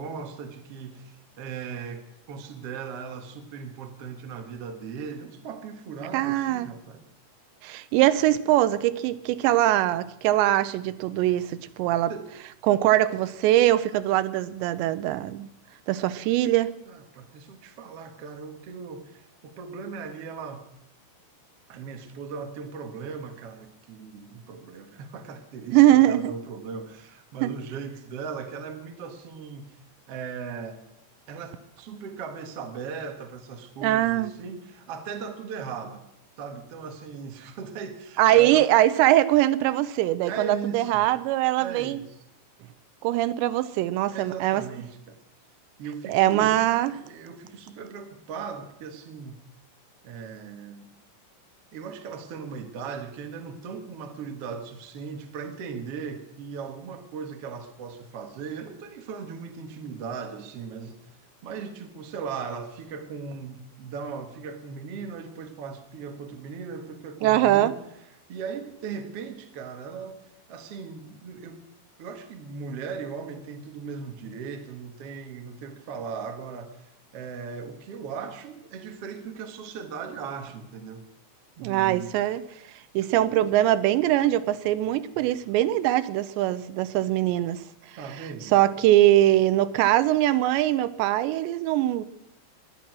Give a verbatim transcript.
gosta, de que é, considera ela super importante na vida dele. Uns papinhos furados ah. assim, rapaz. E a sua esposa, o que, que, que, ela, que, que ela acha de tudo isso? Tipo, ela concorda com você ou fica do lado das, da, da, da, da sua filha? Ah, Patrícia, eu vou te falar, cara, eu tenho... o problema é ali, ela... A minha esposa, ela tem um problema, cara, que... Um problema, é uma característica dela, é um problema, mas o jeito dela, que ela é muito assim... É... Ela é super cabeça aberta para essas coisas, ah. assim, até dá tudo errado. Sabe? Então, assim... Daí, aí, ela... aí sai recorrendo para você. Daí, é quando dá tudo errado, ela é vem isso. correndo para você. Nossa, é, é, uma... Fico, é uma... Eu fico super preocupado, porque, assim... É... Eu acho que elas estão numa idade que ainda não estão com maturidade suficiente para entender que alguma coisa que elas possam fazer... Eu não estou nem falando de muita intimidade, assim, mas... Mas, tipo, sei lá, ela fica com... Dá uma, fica com um menino, aí depois passa, fica com outro menino, depois fica com outro uhum. menino. E aí, de repente, cara, ela, assim, eu, eu acho que mulher e homem tem tudo o mesmo direito, não tem, não tem o que falar. Agora, é, o que eu acho é diferente do que a sociedade acha, entendeu? Ah, isso é, isso é um problema bem grande, eu passei muito por isso, bem na idade das suas, das suas meninas. Ah, só que, no caso, minha mãe e meu pai, eles não...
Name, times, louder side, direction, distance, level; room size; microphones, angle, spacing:
voice 1, 0.0-7.0 12.1-12.3 16.9-20.7 21.7-29.8 30.1-30.8 31.3-36.0 36.4-38.7 40.2-41.0 41.6-42.2 44.1-45.2 45.8-49.4 50.0-50.9 51.7-61.0 61.4-67.8 68.3-71.6 72.0-81.0 81.6-82.1 83.0-83.5 88.0-88.8, right 6 dB, 70° right, 1.4 m, -38 dB
voice 2, 6.1-6.7 7.6-12.1 12.7-15.5 15.9-16.7 25.7-26.3 27.4-27.5 33.8-34.3 38.2-42.0 43.0-44.6 46.1-46.9 67.2-67.8 81.6-82.4 82.9-87.6 88.5-92.0, right 14 dB, 90° right, 3.0 m, -22 dB
18.5 x 11.5 x 6.2 m
omnidirectional pair, 5.0 m